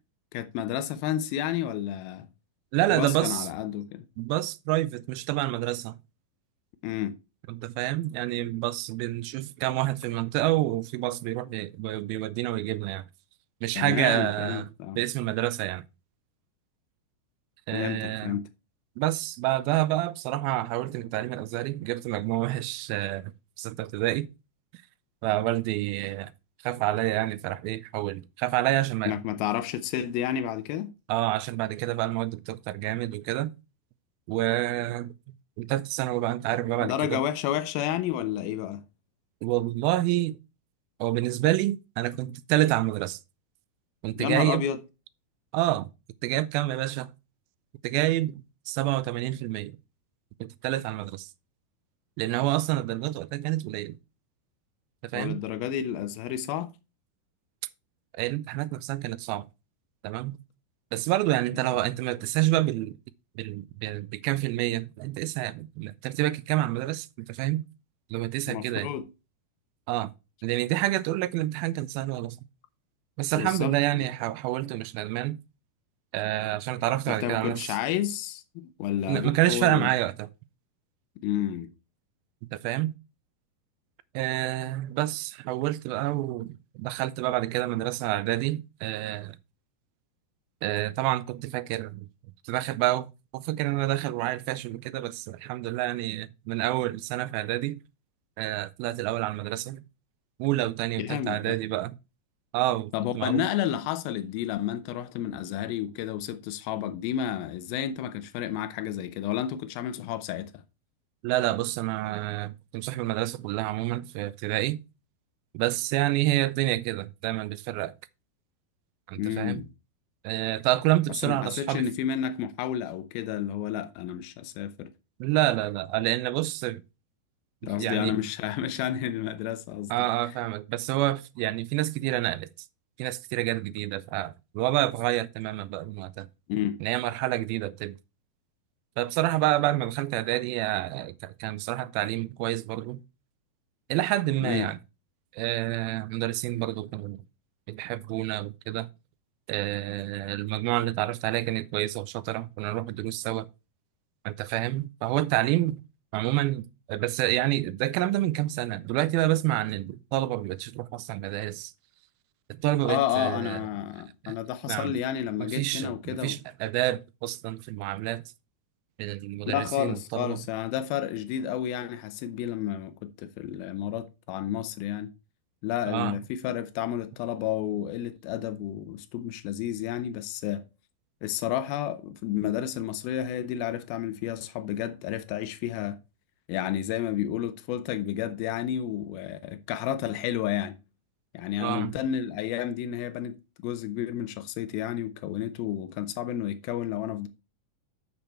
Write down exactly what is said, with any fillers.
كانت مدرسة فانسي يعني ولا لا لا، ده باص كان بس على قده كده؟ بس برايفت مش تبع المدرسة. امم. انت فاهم يعني، بس بنشوف كام واحد في المنطقة وفي باص بيروح بي- بيودينا ويجيبنا يعني، مش حاجة تمام، فهمت اه. باسم المدرسة يعني. فهمتك آه، فهمتك. بس بعدها بقى بصراحة حاولت من التعليم الأزهري، جبت مجموع وحش آه، في ستة ابتدائي. فوالدي آه، خاف عليا يعني، فراح إيه حول خاف عليا عشان ما انك ما تعرفش تسد يعني بعد كده. اه عشان بعد كده بقى المواد بتكتر جامد وكده. و وتالتة ثانوي بقى أنت عارف بقى بعد درجة كده. وحشة وحشة يعني ولا ايه بقى؟ والله هو بالنسبة لي أنا كنت التالت على المدرسة. كنت يا نهار جايب ابيض. اه كنت جايب كام يا باشا؟ كنت جايب سبعة وثمانين في المية. كنت التالت على المدرسة، لأن هو أصلا الدرجات وقتها كانت قليلة. أنت هو فاهم؟ للدرجة دي الازهري صعب؟ الامتحانات نفسها كانت صعبة. تمام. بس برضه يعني انت لو انت ما بتقيسهاش بقى بال... بال... بال... بالكام في المية، لا، انت قيسها ترتيبك الكام على المدرسة. انت فاهم؟ لو ما تقيسها كده يعني. المفروض. اه لان دي حاجة تقول لك الامتحان كان سهل ولا صعب. بس الحمد لله بالظبط. يعني حا- حاولت ومش ندمان. آه عشان اتعرفت بعد انت كده ما على كنتش ناس. عايز ولا م- ما كانش فارقة دكتور؟ معايا وقتها. امم. انت فاهم؟ آه بس حولت بقى ودخلت بقى بعد كده مدرسة إعدادي. آه آه طبعا كنت فاكر، كنت داخل بقى وفاكر ان انا داخل وعيل فاشل وكده، بس الحمد لله يعني من اول سنه في اعدادي آه طلعت الاول على المدرسه، اولى وتانية وتالتة جامد اعدادي ده. بقى. اه طب هو كنت معروف. النقلة اللي حصلت دي لما انت رحت من ازهري وكده وسبت صحابك دي، ما ازاي انت ما كانش فارق معاك حاجة زي كده، ولا انت كنتش عامل صحاب ساعتها؟ لا لا، بص انا كنت مصاحب المدرسه كلها عموما في ابتدائي. بس يعني هي الدنيا كده دايما بتفرقك. انت فاهم؟ امم. آه تأقلمت بس ما بسرعه على حسيتش اصحابي ان في... في منك محاولة او كده اللي هو لا انا مش هسافر؟ لا لا لا، لان بص قصدي انا يعني. مش ه- مش هنهي المدرسة قصدي. اه اه فاهمك، بس هو ف- يعني في ناس كتيرة نقلت، في ناس كتيرة جت جديدة، فالوضع اتغير تماما بقى من وقتها. ان امم. هي مرحلة جديدة بتبدأ. فبصراحة بقى بعد ما دخلت إعدادي آه، ك- كان بصراحة التعليم كويس برضو إلى حد ما امم. يعني. آه المدرسين برضو كانوا بيحبونا وكده. آه المجموعة اللي اتعرفت عليها كانت كويسة وشاطرة، كنا نروح الدروس سوا. أنت فاهم؟ فهو التعليم عموما. بس يعني ده الكلام ده من كام سنة، دلوقتي بقى بسمع عن الطلبة ما بقتش تروح أصلا المدارس. الطلبة بقت اه اه آه، انا انا ده حصل لي نعم. يعني لما جيت مفيش هنا وكده و... مفيش آداب أصلا في المعاملات بين لا المدرسين خالص والطلبة. خالص يعني، ده فرق شديد قوي يعني حسيت بيه لما كنت في الامارات عن مصر يعني. لا ال... اه في فرق في تعامل الطلبة وقلة ادب واسلوب مش لذيذ يعني. بس الصراحة في المدارس المصرية هي دي اللي عرفت أعمل فيها أصحاب بجد، عرفت أعيش فيها يعني زي ما بيقولوا طفولتك بجد يعني، والكحرطة الحلوة يعني. يعني أنا اه ممتن الأيام دي إن هي بنت جزء كبير من شخصيتي يعني وكونته، وكان صعب إنه يتكون لو أنا فضلت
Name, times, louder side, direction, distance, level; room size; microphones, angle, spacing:
voice 1, 0.3-2.3 2.9-4.0 6.8-7.2 13.8-15.0 17.7-18.5 29.1-30.9 36.8-38.8 44.2-44.8 55.1-56.7 68.5-69.1 73.4-73.7 77.1-79.9 81.2-81.7 101.0-101.6 102.9-110.6 119.2-119.7 121.2-124.9 127.6-129.9 136.5-136.8 144.4-144.7 162.9-166.4 169.5-175.1 175.6-180.7 181.2-186.0 186.5-190.8 191.3-197.3, left 11 dB, 90° left, 2.5 m, -31 dB
voice 2, 2.7-3.5 4.2-5.9 7.5-13.1 13.6-14.7 15.0-15.8 17.7-18.4 19.0-23.3 23.6-24.3 25.2-26.3 26.6-29.1 31.1-33.5 34.3-35.1 35.6-37.2 39.4-40.4 41.0-43.2 44.0-44.6 45.5-45.9 46.2-47.1 47.8-49.8 50.4-51.3 52.2-54.0 55.0-55.4 58.2-59.5 60.0-60.4 60.9-63.0 63.4-67.6 68.1-68.9 69.9-70.1 70.4-72.4 73.2-75.4 76.1-77.6 79.1-80.3 82.5-82.9 84.1-89.4 90.6-92.1 92.4-97.8 98.4-99.8 100.4-102.0 102.5-103.4 111.2-114.8 115.5-117.9 119.1-119.6 120.2-121.9 125.2-126.8 127.6-128.2 129.9-132.5 133.0-136.3 136.8-138.0 139.0-143.0 143.9-144.8 145.3-147.2 147.7-148.9 149.5-153.5 154.3-155.8 156.1-161.7 162.6-163.6 164.2-164.3 164.7-165.0 165.4-168.2 169.0-170.4 175.9-176.2 191.6-191.9, right 16 dB, 85° right, 2.4 m, -28 dB
6.9 x 6.8 x 4.3 m
omnidirectional pair, 4.2 m